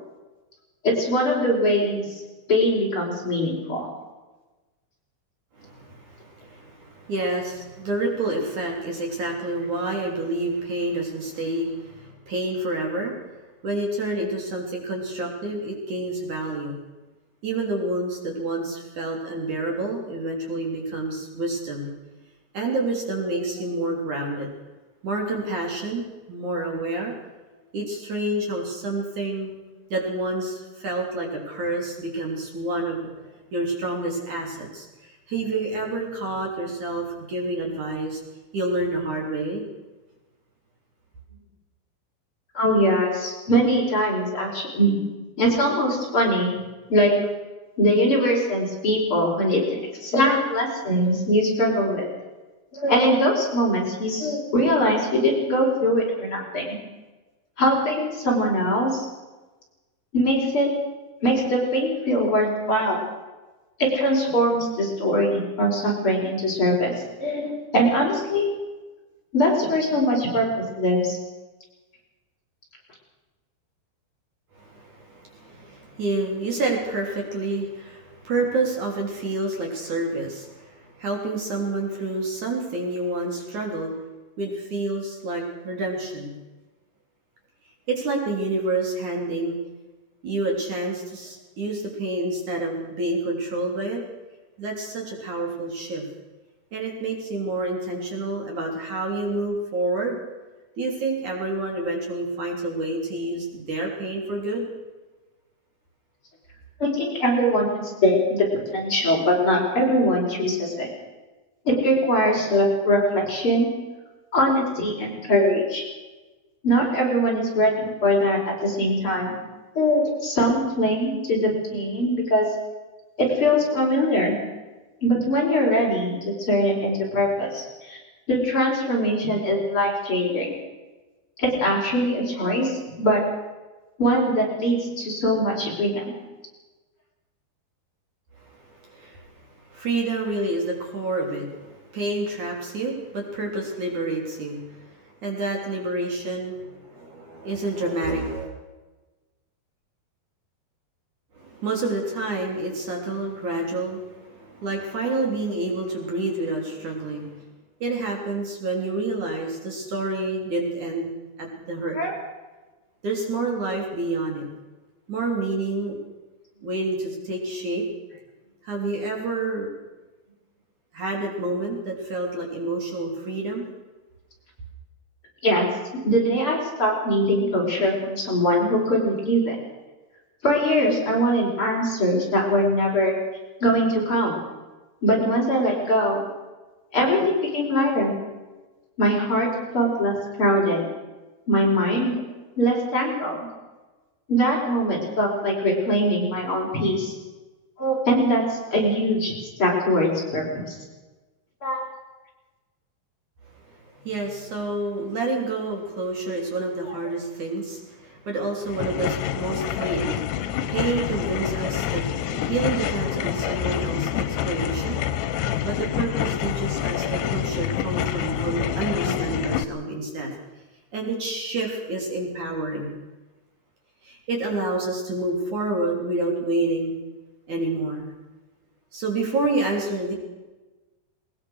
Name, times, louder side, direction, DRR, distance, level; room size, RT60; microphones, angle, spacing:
voice 1, 0.8-2.1 2.5-3.9 42.5-45.0 45.4-46.5 46.9-47.1 47.8-52.1 52.7-56.8 57.6-59.0 60.1-60.7 61.2-63.0 63.8-68.5 69.3-71.2 106.8-110.9 111.7-113.7 114.3-115.8 116.6-119.4 119.8-122.5 123.2-124.4 125.0-126.2 126.5-128.0 128.3-130.5 131.4-133.2 134.0-136.2 162.0-162.1 175.4-175.7 176.0-179.6 180.4-183.2 183.6-184.4 185.0-186.2 186.9-188.1 189.0-189.5 189.7-190.9 191.5-192.2 192.6-193.5 194.3-197.1 197.8-199.3 199.6-200.8 201.6-201.8, equal, 30° left, -1 dB, 5.6 m, -22 dB
voice 2, 5.6-13.2 13.6-16.8 17.4-21.9 22.5-24.5 25.0-27.1 27.7-29.5 29.9-38.2 38.5-39.6 74.5-83.9 84.4-86.3 87.9-89.6 90.2-94.0 94.6-96.0 96.7-100.2 100.8-104.7 138.4-139.3 139.6-148.5 151.3-157.4 157.8-161.1 161.4-162.0 163.0-164.5 165.1-166.0 166.6-167.8 168.6-169.7 170.9-173.7 203.7-210.4 210.7-215.0 215.6-220.4 220.9-223.0 224.0-226.9 227.5-228.1 228.9-230.1, right 2 dB, 50° right, 1 dB, 4.5 m, -28 dB
sound 1, 208.7-219.6, left 11 dB, 90° left, 3.0 m, -27 dB
22.0 x 21.0 x 6.4 m, 1.2 s
omnidirectional pair, 4.7 m